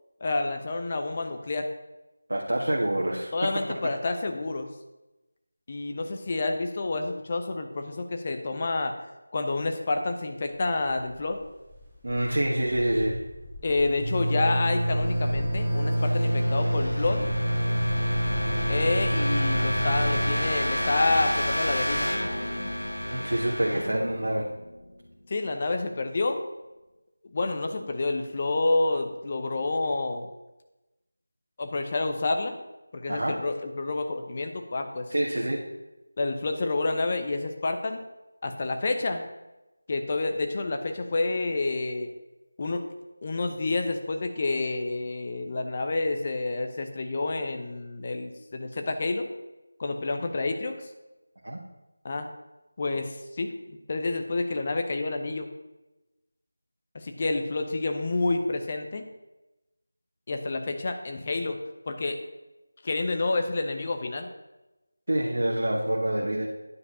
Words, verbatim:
a lanzar una bomba nuclear. Para estar seguros. Solamente para estar seguros. Y no sé si has visto o has escuchado sobre el proceso que se toma cuando un Spartan se infecta del flor. Mm, sí, sí, sí, sí. sí. Eh, de hecho, ya hay canónicamente un Spartan infectado por el flor. Eh, y lo está, lo tiene, le está flotando a la deriva. Sí, supe que está en una nave. Sí, la nave se perdió. Bueno, no se perdió, el Flood logró aprovechar a usarla, porque sabes que el, el Flood roba conocimiento. Ah, pues sí, sí, sí. El Flood se robó la nave y ese Spartan, hasta la fecha, que todavía, de hecho, la fecha fue eh, uno, unos días después de que la nave se, se estrelló en el, en el Z Halo, cuando pelearon contra Atriox. Ajá. Ah, pues sí, tres días después de que la nave cayó al anillo. Así que el Flood sigue muy presente y hasta la fecha en Halo, porque queriendo o no es el enemigo final. Sí, es la forma de vida.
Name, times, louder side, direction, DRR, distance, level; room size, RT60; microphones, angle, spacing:
voice 1, 0.2-1.7 3.3-4.7 5.7-8.9 9.3-11.4 13.6-17.2 18.7-22.1 25.3-26.4 27.3-30.3 31.6-32.6 32.9-35.1 36.2-38.0 38.4-39.3 39.9-42.1 42.6-42.8 43.2-49.3 49.8-50.8 52.0-52.3 52.8-53.1 53.4-53.5 53.9-55.5 56.9-59.1 60.3-61.6 61.9-62.2 62.8-64.3, left 3 dB, 30° left, 5 dB, 0.9 m, -28 dB
voice 2, 2.3-3.8 12.0-13.2 23.1-24.5 33.1-33.4 35.1-35.6 51.4-51.6 65.1-66.5, right 1 dB, 65° right, -2 dB, 1.4 m, -27 dB
sound 1, 10.9-11.4 11.7-11.8 12.1-22.7, equal, ahead, 2.2 m, -28 dB
sound 2, 15.3-25.1, equal, 85° left, 1.7 m, -31 dB
9.6 x 5.1 x 6.7 m, 1.0 s
figure-of-eight pair, 170°, 0 cm